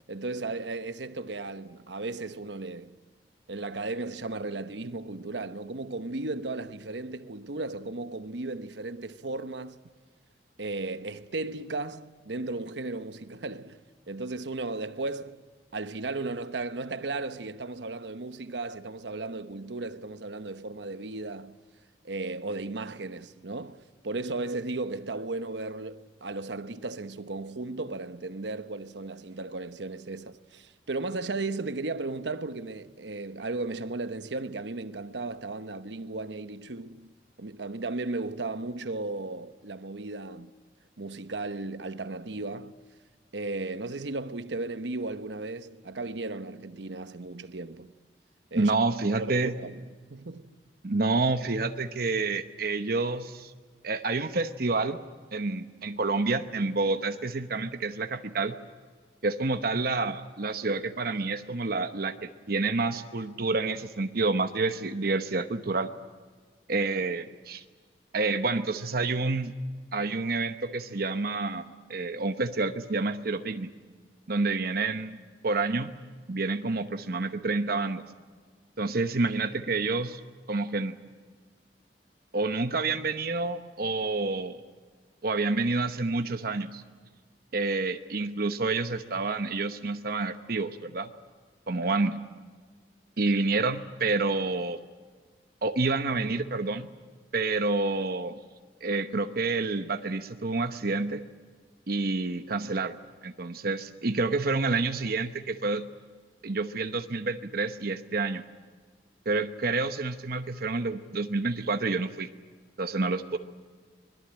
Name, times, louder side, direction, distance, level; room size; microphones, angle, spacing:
voice 1, 0.1-3.0 3.5-9.8 10.6-13.8 14.1-15.4 15.7-21.6 22.0-37.1 37.4-40.5 41.0-42.7 43.3-47.9 48.5-48.8 49.1-50.5, right 3 dB, 85° right, 1.0 m, -35 dB
voice 2, 48.6-49.5 50.8-53.5 53.8-55.0 55.3-58.5 59.2-65.9 66.7-67.6 68.1-69.5 69.9-73.7 74.3-75.2 75.4-75.9 76.3-78.0 78.8-80.2 80.5-80.9 82.3-84.6 85.2-86.8 87.5-91.1 91.7-92.2 93.2-94.8 95.6-96.9 97.3-98.4 98.8-101.2 101.9-103.0 103.2-105.9 106.4-108.4 109.2-112.3 112.8-113.4, right 3 dB, 60° right, 1.0 m, -28 dB
24.5 x 21.5 x 8.9 m
head